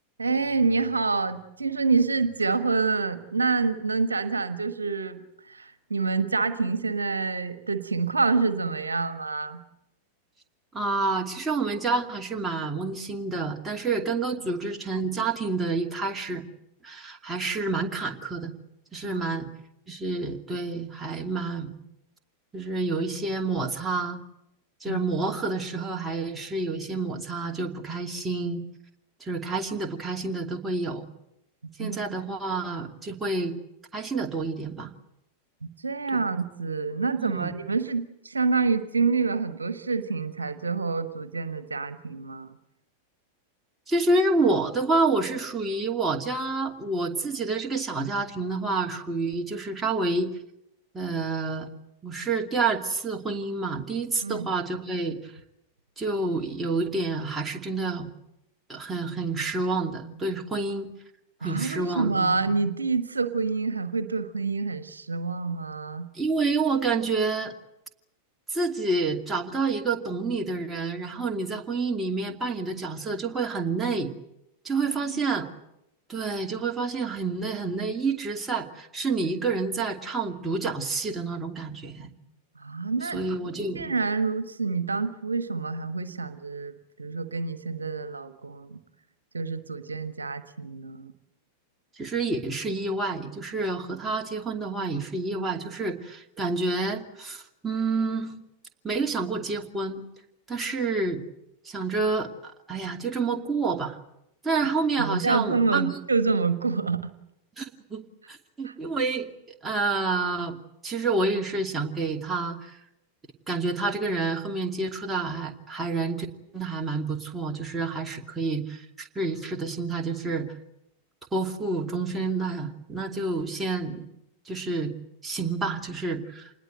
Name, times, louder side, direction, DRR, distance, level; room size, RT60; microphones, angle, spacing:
voice 1, 0.2-9.6 24.8-25.3 31.8-32.0 35.6-42.5 54.2-54.5 61.4-66.1 74.9-75.0 82.6-83.2 83.7-88.8 89.3-91.1 105.0-107.1 108.6-108.7, right 4 dB, 75° right, 11 dB, 1.3 m, -27 dB
voice 2, 10.7-16.4 16.8-18.5 18.9-19.5 19.9-21.8 22.5-24.2 24.8-28.6 29.2-31.1 31.8-33.5 33.9-34.9 36.1-36.2 37.2-37.5 43.9-50.3 50.9-51.7 52.0-55.3 56.0-58.1 58.7-60.9 61.4-62.5 66.1-67.5 68.5-74.1 74.6-75.5 76.1-82.1 83.0-84.0 92.0-98.4 98.8-100.1 100.5-101.2 101.6-104.0 104.4-105.9 107.6-109.3 109.6-110.6 110.8-112.8 113.5-116.3 116.5-120.5 121.3-124.1 124.5-124.9 125.2-126.5, right 3 dB, 15° right, 2 dB, 2.6 m, -28 dB
27.0 x 20.5 x 8.0 m, 0.85 s
figure-of-eight pair, 90°, 0 cm